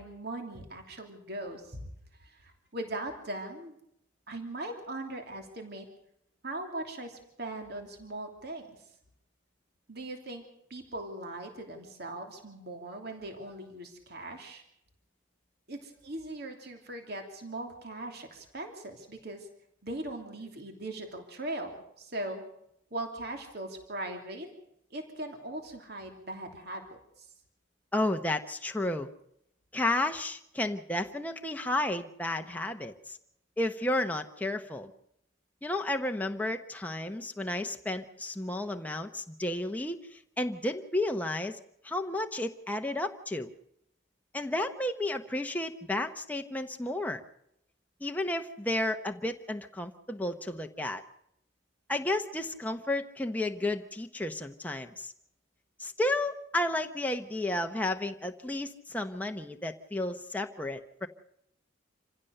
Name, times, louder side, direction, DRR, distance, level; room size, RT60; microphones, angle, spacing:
voice 1, 0.0-1.9 2.2-3.8 4.3-5.9 6.4-8.7 9.9-14.6 15.7-19.5 19.8-22.4 22.9-24.5 24.9-27.3, right 1 dB, 50° right, 4 dB, 3.0 m, -40 dB
voice 2, 27.9-29.1 29.7-33.2 33.6-34.9 35.6-41.6 41.8-43.5 44.3-47.2 48.0-51.0 51.9-55.1 55.8-61.1, left 1 dB, 10° left, 4 dB, 0.9 m, -32 dB
26.5 x 16.0 x 6.6 m, 0.76 s
head